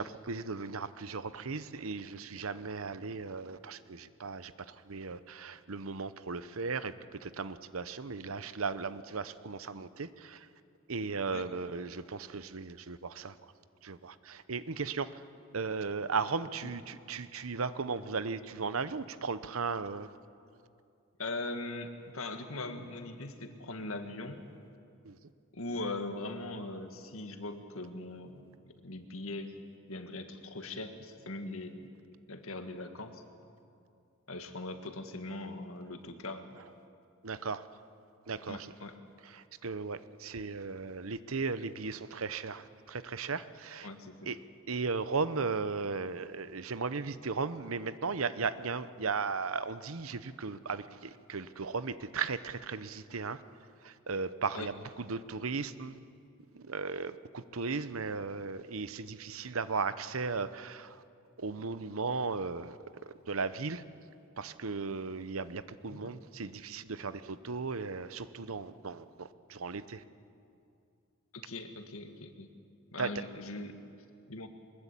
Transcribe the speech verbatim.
proposé de venir à plusieurs reprises et je ne suis jamais allé euh, parce que j'ai pas, j'ai pas trouvé euh, le moment pour le faire et puis peut-être la motivation, mais là la, la motivation commence à monter et euh, je pense que je vais, je vais voir ça, quoi. Je vais voir. Et une question, euh, à Rome, tu, tu, tu, tu y vas comment? Vous allez, tu vas en avion ou tu prends le train euh Euh, Enfin, du coup, ma- mon idée c'était de prendre l'avion ou euh, vraiment, euh, si je vois que bon, les billets viendraient être trop chers, parce que c'est même les, la période des vacances, euh, je prendrais potentiellement euh, l'autocar. D'accord, d'accord. Ouais, ouais, Parce que ouais, c'est euh, l'été, euh, les billets sont très chers, très très chers. ouais, c'est ça. Et, et euh, Rome, euh, j'aimerais bien visiter Rome, mais maintenant il y a, il y a- il y a un- il y a- on dit, j'ai vu que avec que, que Rome était très très très visité, hein, euh, par il y a Ouais. beaucoup de tourisme, euh, beaucoup de tourisme, euh, et c'est difficile d'avoir accès euh, aux monuments euh, de la ville parce que il y a, il y a beaucoup de monde, c'est difficile de faire des photos, et, euh, surtout dans, dans- dans- durant l'été. Ok, ok, ok, ok. T'as- Bah, t'as- je, dis-moi.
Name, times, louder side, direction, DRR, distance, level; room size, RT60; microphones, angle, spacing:
voice 1, 0.0-10.5 10.9-13.4 13.8-15.1 15.5-20.1 25.0-25.2 37.2-37.6 38.3-38.7 39.2-43.9 44.3-44.4 44.7-53.4 53.8-56.0 56.5-61.0 61.4-62.8 63.1-63.8 64.4-70.0 73.0-73.1, right 4 dB, 70° right, 14 dB, 0.9 m, -36 dB
voice 2, 21.2-24.4 25.5-29.6 29.9-31.9 32.3-33.2 34.3-36.5 38.5-38.9 43.8-44.3 54.5-54.7 65.9-66.2 71.3-72.5 72.9-73.8 74.3-74.5, left 2 dB, 70° left, 6 dB, 1.9 m, -41 dB
22.5 x 20.5 x 8.4 m, 2.5 s
head